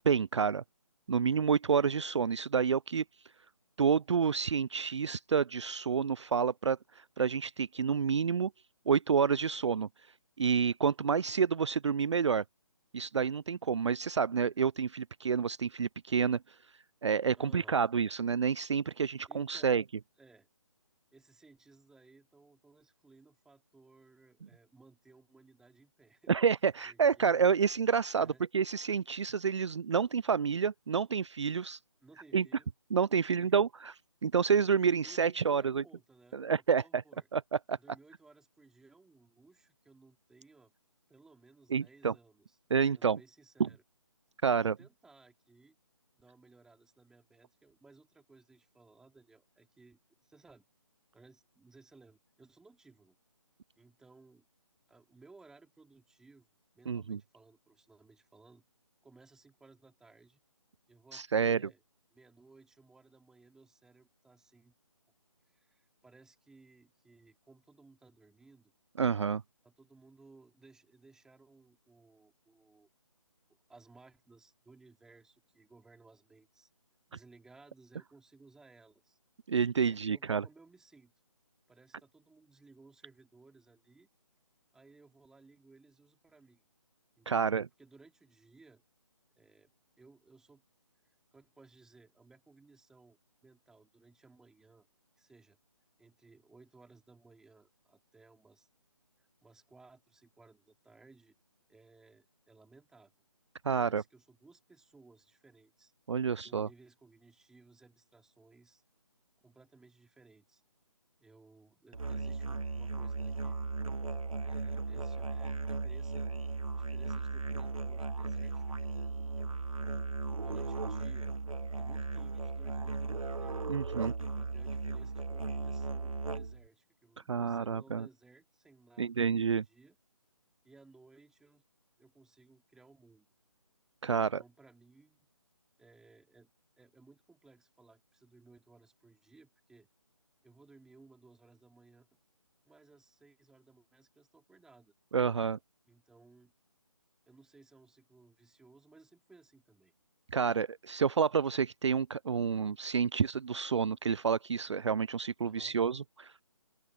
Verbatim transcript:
bem, cara. No mínimo oito horas de sono. Isso daí é o que todo cientista de sono fala para a gente ter, que no mínimo oito horas de sono. E quanto mais cedo você dormir, melhor. Isso daí não tem como. Mas você sabe, né? Eu tenho filho pequeno, você tem filha pequena. É, é complicado Aham. isso, né? Nem sempre que a gente Então, consegue. é, esses cientistas aí estão excluindo o fator é, manter a humanidade em pé. É, cara, Porque, é esse engraçado, né, porque esses cientistas, eles não têm família, não têm filhos, não tem então, filho. não têm filho, então, então se eles dormirem Nem tem sete filho na horas, oito... conta, né? Por favor. Dormir oito horas por dia é um luxo que eu não tenho há pelo menos dez Então, anos, é, sendo então, bem sincero. Eu vou cara, tentar aqui dar uma melhorada assim, na minha métrica, mas outra coisa que a gente falar, Daniel, é que, você sabe, aliás, não sei se você lembra, eu sou notívago. Então, a- o meu horário produtivo, uhum, mentalmente falando, profissionalmente falando, começa às cinco horas da tarde, eu vou sério, até meia-noite, uma hora da manhã, meu cérebro tá assim, parece que, que como todo mundo tá dormindo, aham, tá todo mundo deix, deixaram o, o, as máquinas do universo que governam as mentes desligadas, eu consigo usar elas. É entendi, como, cara. como eu me sinto. Parece que tá todo mundo desligou os servidores ali, aí eu vou lá, ligo eles e uso para mim. Entendeu? Cara, Porque durante o dia, é, eu, eu sou, como é que eu posso dizer? A minha cognição mental durante a manhã, que seja entre oito horas da manhã até umas, umas quatro, cinco horas da tarde, é, é lamentável. cara, Parece que eu sou duas pessoas diferentes, olha com só. níveis cognitivos e abstrações completamente diferentes. Eu, existe um- uma coisa, né, que é, esse é uma diferença, diferença de temperatura existe durante o dia. É muito quente durante a noite, Uhum, tem uma grande diferença de cognição desértica, que eu, eu sei que eu tô no caraca, deserto, sem nada durante o entendi. dia, e à noite eu, eu consigo criar o mundo. Cara, Então, para mim, é, é, é é muito complexo falar que precisa dormir oito horas por dia, porque eu vou dormir uma, duas horas da manhã, mas às seis horas da manhã as crianças estão acordadas. aham, Então, eu não sei se é um ciclo vicioso, mas eu sempre fui assim também. cara, se eu falar pra você que tem um, ca- um cientista do sono que ele fala que isso é realmente um ciclo Aham. vicioso,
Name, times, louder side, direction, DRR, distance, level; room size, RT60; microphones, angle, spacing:
voice 1, 0.1-0.6 1.1-3.0 3.8-8.5 8.9-9.9 10.4-12.4 12.9-16.4 17.0-19.8 26.3-31.8 32.3-32.4 32.9-33.9 34.2-35.8 36.3-37.0 37.3-37.4 37.7-37.8 41.7-42.1 42.7-43.2 43.6-43.7 44.4-44.8 56.9-57.2 61.1-61.6 69.0-69.4 79.5-80.4 87.3-87.7 103.6-104.0 106.1-106.7 123.7-124.1 127.3-128.1 129.0-129.6 134.0-134.4 145.1-145.6 150.3-156.3, right 6 dB, 55° right, 0.4 m, -29 dB
voice 2, 17.3-17.9 19.3-19.8 20.2-20.5 21.1-26.3 26.8-27.5 28.2-28.4 32.0-32.7 33.2-33.6 35.0-36.4 36.8-37.3 37.8-40.7 41.1-42.6 42.9-43.8 44.5-45.8 46.2-50.6 51.1-53.2 53.8-54.5 54.9-56.5 56.7-58.6 59.0-60.4 60.9-61.8 62.1-64.7 65.5-68.7 69.6-72.9 73.7-76.7 77.1-79.2 79.8-81.1 81.7-84.1 84.7-86.6 87.2-88.8 89.4-90.6 91.0-94.9 95.2-95.6 96.0-98.7 99.2-101.3 101.7-103.1 103.7-105.9 106.4-108.8 109.4-110.6 111.2-113.6 114.4-116.4 116.7-119.1 119.4-119.6 120.4-121.3 121.8-123.7 124.2-130.0 130.6-131.6 132.0-133.3 134.2-135.3 135.8-136.5 136.8-139.9 140.4-142.1 142.6-144.9 145.9-146.5 147.3-149.9 155.4-155.8, right 3 dB, 5° right, 4.4 m, -61 dB
Musical instrument, 111.9-126.7, right 4 dB, 75° right, 1.0 m, -36 dB
open air
figure-of-eight pair, 155°, 18 cm